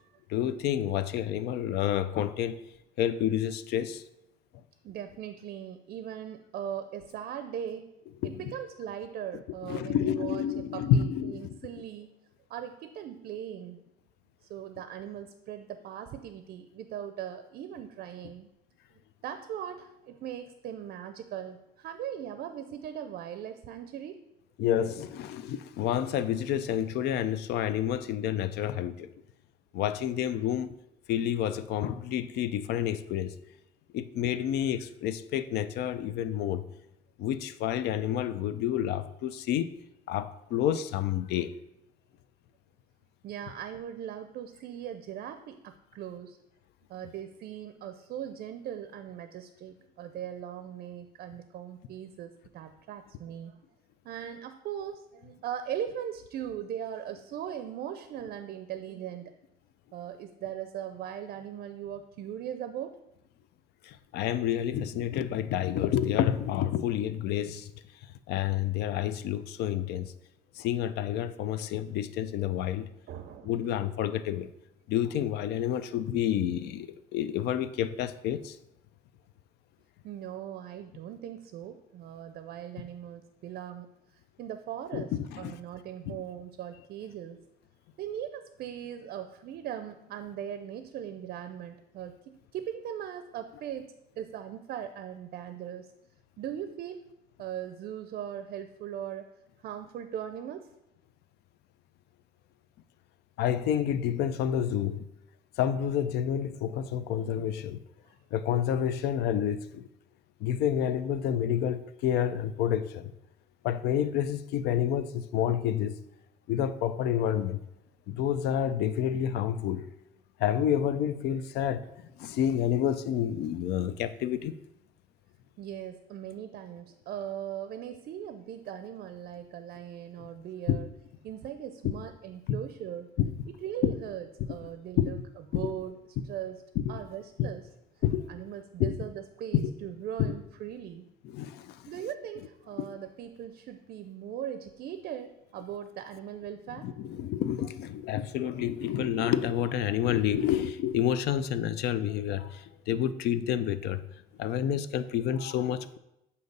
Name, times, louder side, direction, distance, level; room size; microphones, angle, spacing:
voice 1, 0.3-2.6 3.0-4.0 8.2-8.5 9.6-11.6 24.6-29.1 29.7-30.8 31.1-33.3 33.9-36.6 37.2-39.7 40.1-41.5 63.8-67.7 68.3-70.1 70.6-72.9 73.4-74.5 74.9-78.6 84.9-85.6 86.1-86.2 103.4-105.0 105.6-107.8 108.3-109.9 110.4-113.1 113.6-115.9 116.5-117.6 118.1-119.9 120.4-124.5 130.2-130.3 130.7-130.8 131.8-131.9 132.5-132.6 133.2-133.3 133.8-133.9 134.5-134.6 135.0-135.1 135.5-135.7 136.8-137.0 137.4-137.5 138.0-138.3 138.8-139.0 139.5-139.7 140.2-140.3 141.2-141.8 146.8-154.0 154.4-156.0, left 10 dB, 75° left, 0.4 m, -29 dB
voice 2, 4.8-7.9 8.2-12.1 12.5-13.8 14.5-18.5 19.2-24.2 43.2-46.4 46.9-53.6 54.0-59.3 59.9-63.0 73.1-73.5 80.0-83.9 84.4-87.4 88.0-95.9 96.4-97.0 97.4-99.3 99.6-100.7 125.6-130.9 131.2-133.1 133.5-135.2 135.5-136.0 136.2-136.6 136.9-137.6 138.3-141.1 141.9-146.9, right 10 dB, 60° right, 0.5 m, -39 dB
7.9 x 2.8 x 5.3 m
cardioid pair, 110°, 17 cm